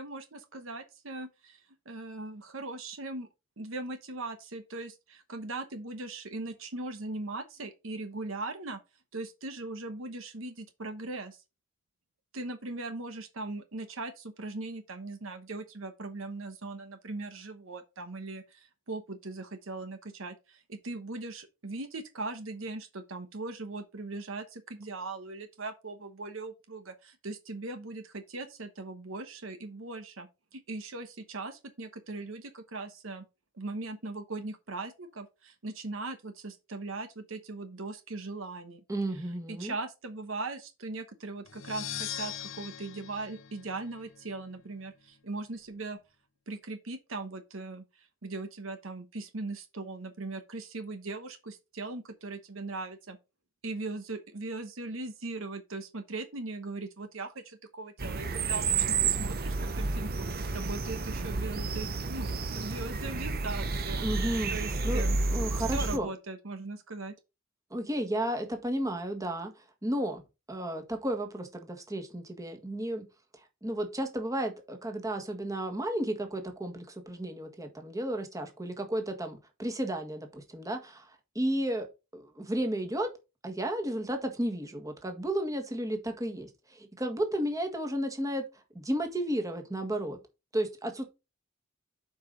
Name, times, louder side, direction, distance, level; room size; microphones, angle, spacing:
voice 1, 0.0-3.3 3.6-8.8 9.1-11.4 12.3-33.2 33.5-38.8 39.5-46.0 46.5-53.2 53.6-60.3 60.5-64.1 64.5-65.2 65.6-67.1, right 2 dB, 75° right, 1.1 m, -39 dB
voice 2, 38.9-39.7 64.0-65.0 65.3-66.1 67.7-70.2 70.5-73.0 73.6-81.9 82.1-83.1 83.4-88.4 88.7-90.2 90.5-91.0, right 1 dB, 15° right, 1.5 m, -33 dB
sound 1, 41.5-44.3, left 10 dB, 70° left, 0.8 m, -41 dB
sound 2, 58.0-66.0, right 4 dB, 50° right, 0.8 m, -31 dB
7.9 x 4.9 x 3.9 m
head